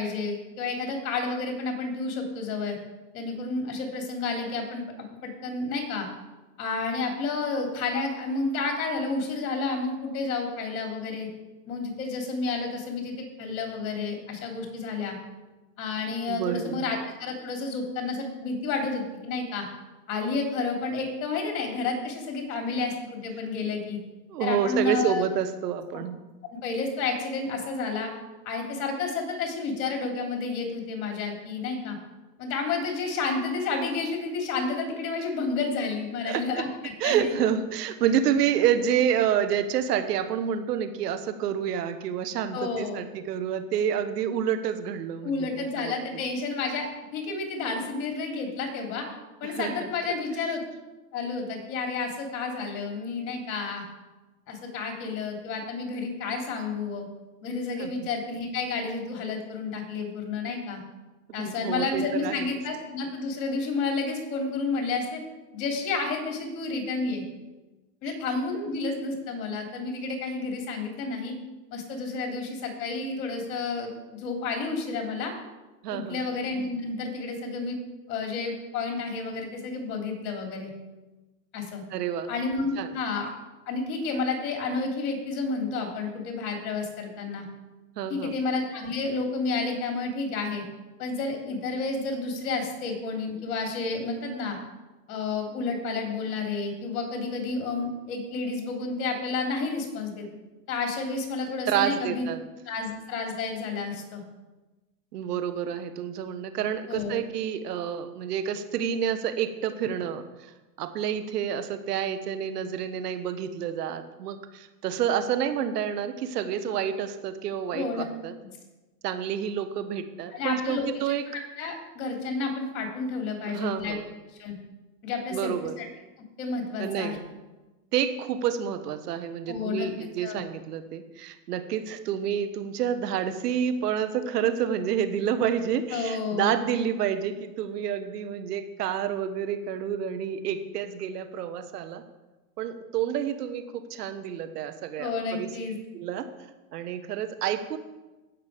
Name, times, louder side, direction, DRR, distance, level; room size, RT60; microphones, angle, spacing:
voice 1, 0.0-2.8 3.1-6.1 6.6-11.3 11.7-15.2 15.8-19.7 20.1-24.0 24.4-25.2 26.5-28.1 28.5-32.0 32.4-37.2 42.5-43.0 45.2-46.9 47.1-49.0 49.4-50.6 51.1-53.8 54.5-57.1 57.4-60.8 61.3-65.2 65.5-67.2 68.0-71.3 71.7-75.3 75.9-77.8 78.1-80.7 81.5-81.8 82.3-83.3 83.7-87.4 88.1-90.6 91.0-94.6 95.1-100.3 100.7-102.3 102.7-104.2 106.9-107.2 117.7-118.0 120.3-120.9 121.3-124.0 124.4-124.5 125.0-125.9 126.4-127.2 129.5-129.9 130.2-130.4 135.9-136.5 145.0-145.8, left 4 dB, 55° left, 2 dB, 3.5 m, -30 dB
voice 2, 16.3-16.8 24.3-26.2 36.2-36.6 37.0-45.4 45.8-46.2 49.4-49.9 57.8-57.9 61.3-62.5 68.1-68.2 75.8-76.2 81.9-82.3 82.8-82.9 88.0-88.3 101.7-102.4 105.1-110.5 110.8-118.3 119.0-121.2 123.5-124.1 125.3-125.7 126.8-127.3 127.9-142.0 142.6-145.5 145.9-146.3 146.7-147.8, right 9 dB, 70° right, 9 dB, 1.3 m, -29 dB
15.0 x 6.0 x 5.1 m, 1.1 s
hypercardioid pair, 115°, 49 cm